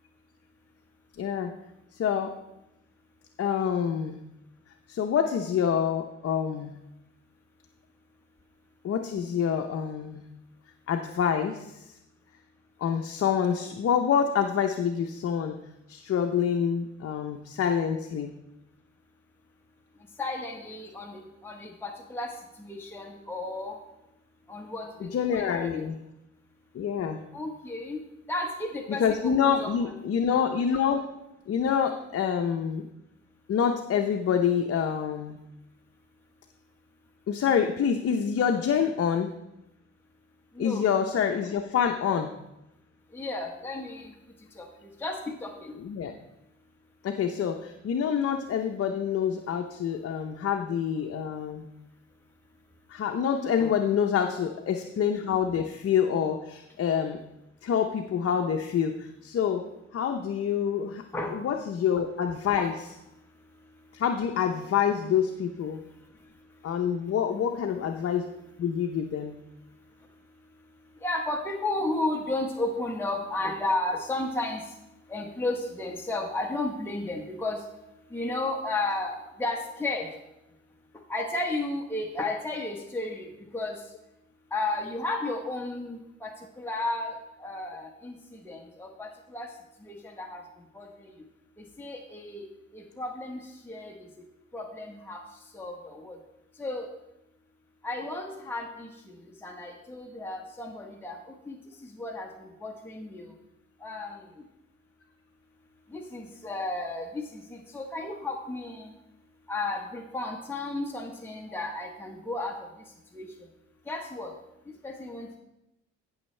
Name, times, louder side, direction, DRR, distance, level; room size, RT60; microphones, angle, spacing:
voice 1, 1.2-1.6 1.9-2.3 3.4-4.2 4.9-6.8 8.8-10.2 10.9-11.9 12.8-15.6 15.9-18.3 25.0-26.0 26.7-27.2 29.0-31.1 31.5-32.9 33.5-35.4 37.3-39.3 40.6-42.3 45.8-46.1 47.0-51.7 52.9-57.2 57.6-62.7 63.9-65.8 66.6-68.3 68.6-69.4, left 8 dB, 50° left, 4 dB, 0.7 m, -27 dB
voice 2, 20.2-22.3 22.6-23.7 24.5-25.8 27.3-28.0 28.3-29.9 40.5-40.8 43.1-44.1 44.5-45.7 53.6-53.7 61.1-61.4 62.6-62.7 71.0-74.6 75.1-77.6 78.1-80.1 81.1-83.8 84.5-89.5 89.8-90.4 90.7-91.1 91.6-92.5 92.7-93.9 94.5-95.2 95.5-96.2 96.6-96.9 97.8-98.9 99.4-101.6 101.8-103.3 103.8-104.3 105.9-108.9 109.5-112.6 113.1-113.3 113.9-114.3 114.8-115.4, left 2 dB, 5° left, 0 dB, 1.1 m, -33 dB
16.0 x 6.3 x 3.3 m, 0.89 s
cardioid pair, 90°, 30 cm